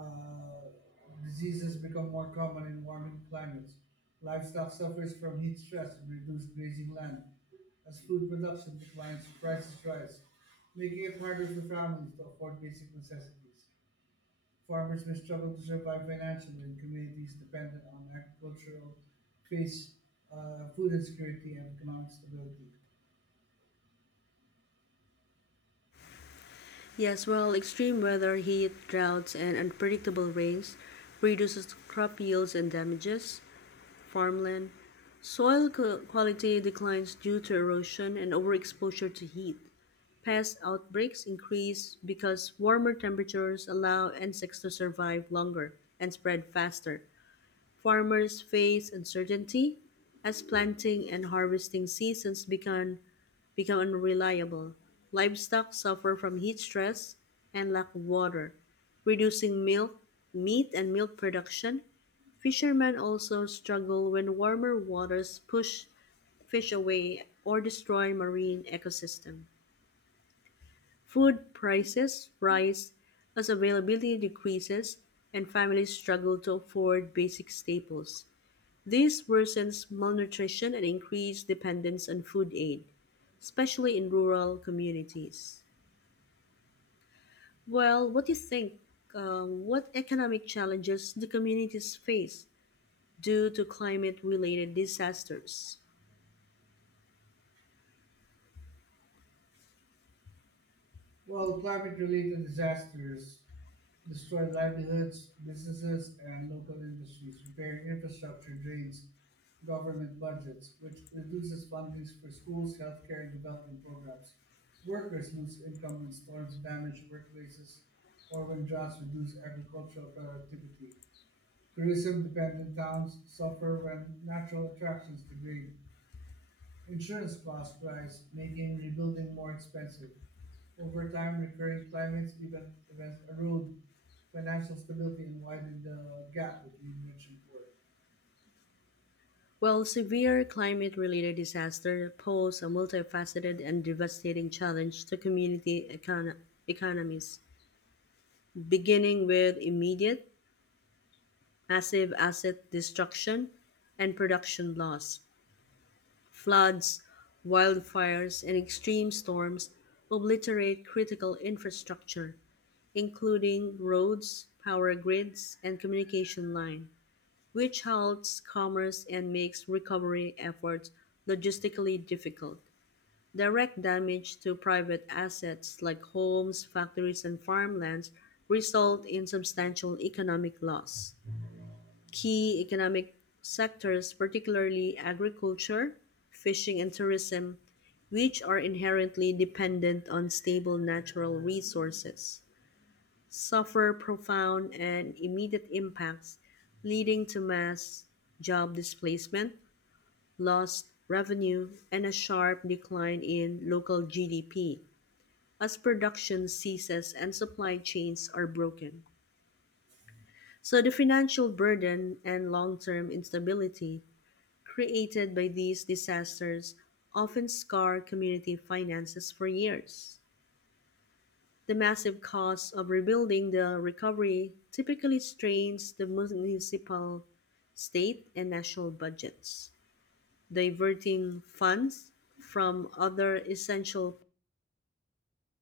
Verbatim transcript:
Uh, diseases become more common in warming climates. Livestock suffers from heat stress and reduced grazing land. As food production declines, prices rise, making it harder for families to afford basic necessities. Farmers may struggle to survive financially, and communities dependent on agricultural face uh, food insecurity and economic stability. Yes, well, extreme weather, heat, droughts, and unpredictable rains reduces crop yields and damages farmland. Soil co- quality declines due to erosion and overexposure to heat. Pest outbreaks increase because warmer temperatures allow insects to survive longer and spread faster. Farmers face uncertainty as planting and harvesting seasons become, become unreliable. Livestock suffer from heat stress and lack of water, reducing milk, meat, and milk production. Fishermen also struggle when warmer waters push fish away or destroy marine ecosystem. Food prices rise as availability decreases and families struggle to afford basic staples. This worsens malnutrition and increased dependence on food aid, especially in rural communities. Well, what do you think? Uh, what economic challenges do communities face due to climate related disasters? While climate-related disasters destroy livelihoods, businesses, and local industries, repairing infrastructure drains government budgets, which reduces funding for schools, healthcare, and development programs. Workers lose income when storms damage workplaces or when droughts reduce agricultural productivity. Tourism-dependent towns suffer when natural attractions degrade. Insurance costs rise, making rebuilding more expensive. Over time, recurring climates even events erode financial stability and widen the gap between rich and poor. Well, severe climate related disasters pose a multifaceted and devastating challenge to community econ- economies, beginning with immediate, massive asset destruction and production loss. Floods, wildfires, and extreme storms obliterate critical infrastructure, including roads, power grids, and communication lines, which halts commerce and makes recovery efforts logistically difficult. Direct damage to private assets like homes, factories, and farmlands result in substantial economic loss. Key economic sectors, particularly agriculture, fishing, and tourism, which are inherently dependent on stable natural resources, suffer profound and immediate impacts, leading to mass job displacement, lost revenue, and a sharp decline in local G D P as production ceases and supply chains are broken. So, the financial burden and long term instability created by these disasters often scar community finances for years. The massive cost of rebuilding the recovery typically strains the municipal, state, and national budgets, diverting funds from other essential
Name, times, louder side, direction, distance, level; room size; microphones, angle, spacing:
voice 1, 0.0-3.7 4.2-7.3 7.8-10.2 10.5-13.5 14.7-19.0 19.5-19.9 20.3-22.7 71.8-71.9 72.5-72.6 101.3-103.4 104.0-109.0 109.6-114.2 114.8-117.8 118.3-120.9 121.8-125.8 126.9-130.1 130.8-133.8 134.3-137.7 181.2-182.2, right 2 dB, 85° right, 2.4 m, -38 dB
voice 2, 26.0-34.9 35.2-39.5 40.2-45.7 46.0-47.0 47.8-49.7 50.2-53.0 53.6-54.7 55.1-57.1 57.5-58.5 59.1-59.9 60.3-61.8 62.4-65.8 66.5-69.4 71.1-72.9 73.4-74.9 75.3-78.2 78.9-82.8 83.6-85.6 87.7-88.7 89.1-92.4 93.2-95.8 139.6-146.3 146.8-147.4 148.5-150.2 151.7-153.5 154.0-155.2 156.4-157.0 157.4-159.7 160.1-162.3 162.9-166.9 167.5-170.8 171.3-172.6 173.3-178.1 178.5-181.1 182.1-183.1 183.4-185.9 186.4-187.6 188.1-192.4 193.3-196.2 196.8-198.0 198.4-199.5 200.4-200.8 201.1-204.8 205.6-209.0 210.6-214.0 214.7-216.7 217.1-220.1 221.7-224.5 224.9-227.2 227.8-229.7 230.5-232.0 232.5-234.2, left 5 dB, 60° left, 0.4 m, -31 dB
12.5 x 8.2 x 3.3 m
head